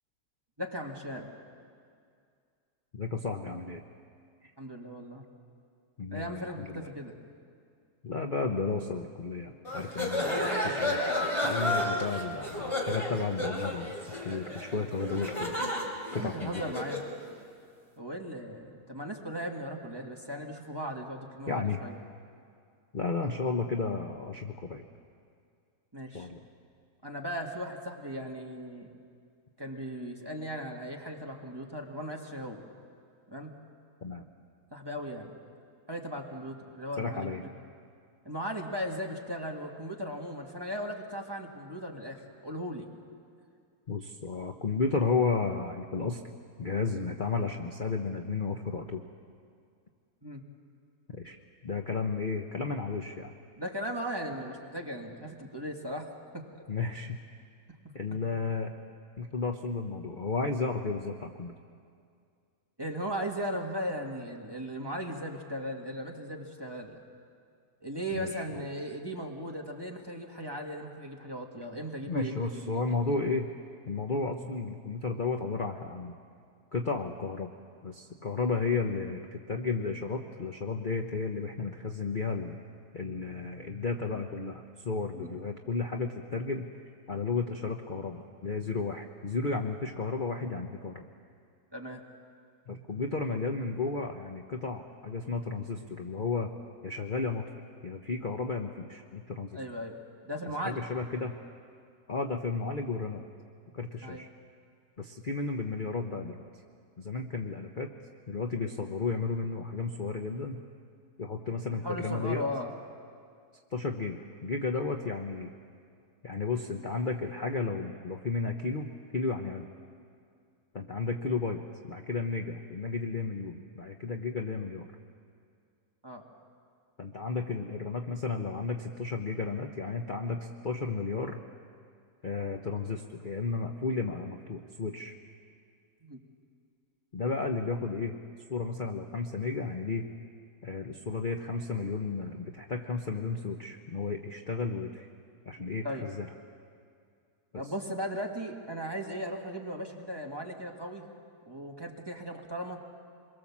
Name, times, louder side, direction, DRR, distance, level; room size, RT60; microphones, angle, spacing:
voice 1, 0.6-1.3 4.6-5.2 6.1-7.2 10.2-10.9 16.1-17.0 18.0-22.0 25.9-26.3 27.0-28.9 29.6-32.7 33.3-33.5 34.7-35.4 35.9-37.5 38.2-42.9 50.2-50.4 53.6-56.1 56.3-56.4 62.8-67.0 67.8-73.0 85.2-85.3 91.7-92.0 99.5-100.8 104.0-104.3 111.8-112.7 126.0-126.2 136.0-136.2 145.8-146.0 147.5-151.0 151.5-152.8, equal, 15° right, 0 dB, 1.9 m, -37 dB
voice 2, 2.9-3.8 6.0-6.9 8.0-15.6 16.1-16.6 21.5-21.8 22.9-24.8 26.1-26.4 34.0-34.2 37.0-37.4 43.9-46.2 46.6-49.0 51.1-51.4 51.6-53.3 56.7-57.2 57.9-58.7 59.2-61.5 68.1-68.6 72.1-73.5 73.9-76.2 76.7-77.5 77.8-82.6 82.9-86.7 87.1-91.1 92.7-96.5 96.8-97.5 97.8-99.6 100.6-101.3 102.1-103.2 103.7-104.3 105.0-106.5 107.0-107.9 108.3-110.6 111.2-112.4 113.7-115.5 116.2-119.7 120.7-124.9 127.0-131.4 132.2-135.1 137.1-138.2 138.5-140.1 140.6-145.1 145.5-146.3 147.5-147.6, left 4 dB, 35° left, 3 dB, 1.0 m, -33 dB
sound 1, 9.6-17.1, left 1 dB, 20° left, 3.3 m, -32 dB
26.0 x 22.5 x 7.3 m, 2.3 s
omnidirectional pair, 1.7 m